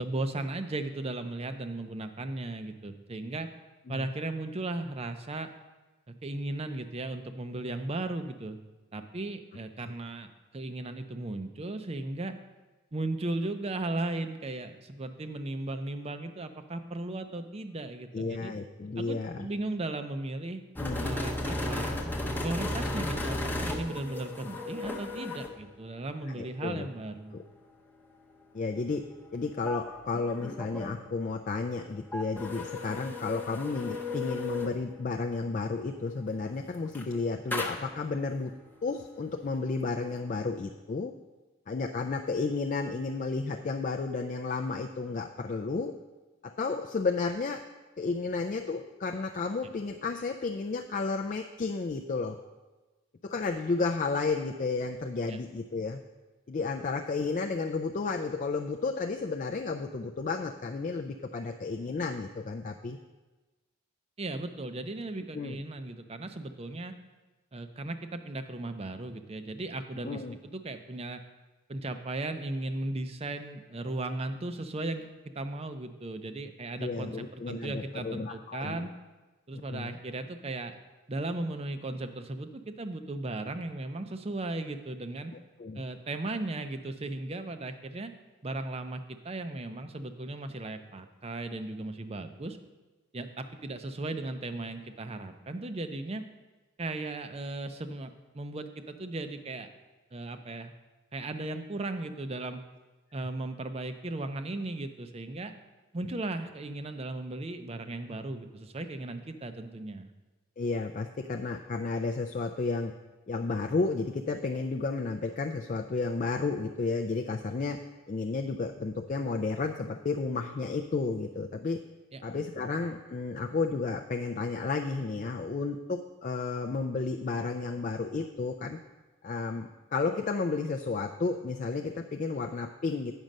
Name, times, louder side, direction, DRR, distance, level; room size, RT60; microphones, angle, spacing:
voice 1, 0.0-3.5 3.9-5.5 6.1-8.6 8.9-12.4 12.9-18.5 19.0-20.6 21.0-22.0 22.4-27.4 55.3-55.4 64.2-66.9 67.5-71.2 71.7-78.9 79.5-80.8 81.1-85.3 85.7-88.1 88.4-92.6 93.1-96.2 96.8-99.7 100.1-100.7 101.1-102.6 103.1-105.5 105.9-110.1 122.1-122.7, right 2 dB, 30° right, 8 dB, 0.5 m, -36 dB
voice 2, 18.1-19.5 20.8-21.1 26.4-26.9 27.3-27.4 28.5-38.5 38.8-41.1 41.7-46.0 46.4-47.6 48.0-52.4 53.2-56.0 56.5-63.0 65.3-65.6 70.0-70.4 76.8-78.9 79.5-80.0 85.6-85.8 110.6-112.9 113.3-121.8 122.2-128.8 129.2-133.1, left 4 dB, 35° left, 4 dB, 0.3 m, -32 dB
sound 1, 20.8-25.6 29.7-31.0 32.1-34.8 36.9-37.1 37.5-38.0, left 2 dB, 10° left, 0.7 m, -34 dB
9.0 x 6.2 x 5.3 m, 1.2 s
head